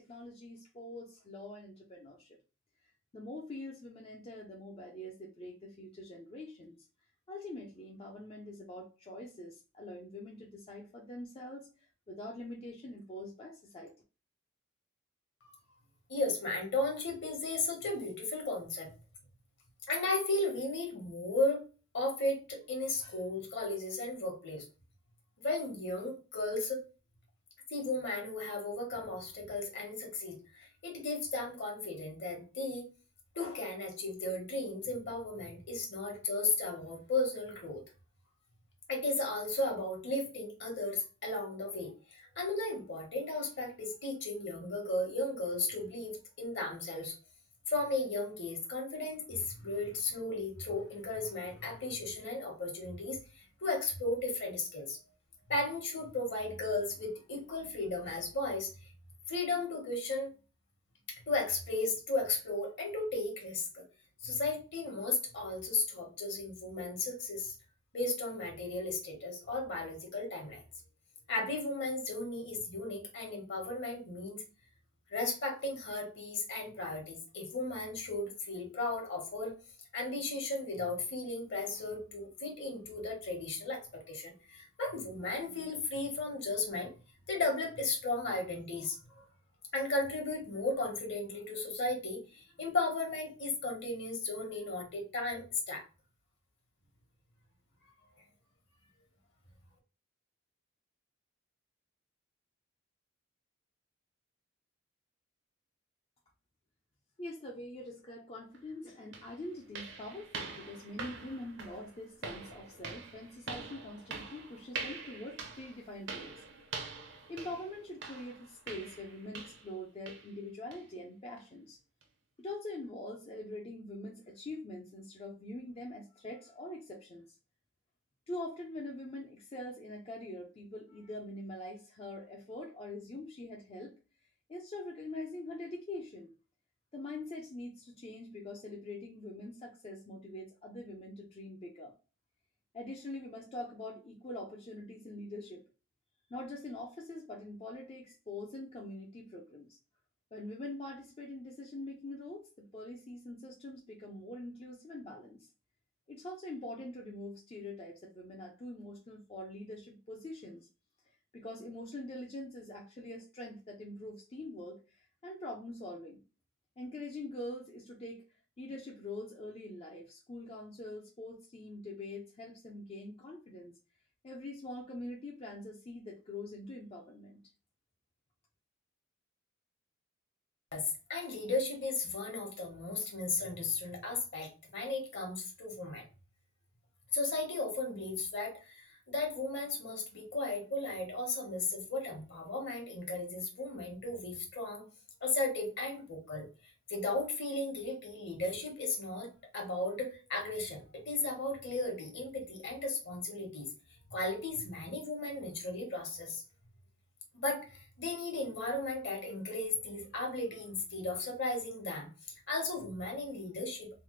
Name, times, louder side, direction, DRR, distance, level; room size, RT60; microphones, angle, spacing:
voice 1, 0.0-2.4 3.1-6.8 7.3-13.9 107.2-116.4 117.3-121.8 122.4-127.4 128.3-134.0 134.5-136.3 136.9-141.9 142.7-145.7 146.3-149.8 150.3-155.5 156.1-160.7 161.3-166.2 166.8-168.3 168.6-173.7 174.2-177.4, left 1 dB, 30° left, 0 dB, 0.4 m, -44 dB
voice 2, 16.1-18.9 19.9-21.6 21.9-24.7 25.4-26.8 27.7-32.8 33.3-37.8 38.9-47.1 47.7-55.0 55.5-58.7 59.3-60.3 61.1-63.8 64.2-67.5 67.9-70.6 71.3-74.4 75.1-79.6 79.9-86.9 87.3-89.0 89.7-95.8 180.7-186.1 187.1-194.9 195.2-196.5 196.9-203.7 204.1-206.4 207.3-212.1 212.5-214.0, left 2 dB, 60° left, 1 dB, 1.2 m, -35 dB
sound 1, 108.5-108.6 109.1-119.8 120.1-120.3 120.7-120.9 121.4-121.5 122.0-122.1, right 4 dB, 60° right, 0.7 m, -45 dB
3.2 x 2.0 x 3.0 m, 0.32 s
head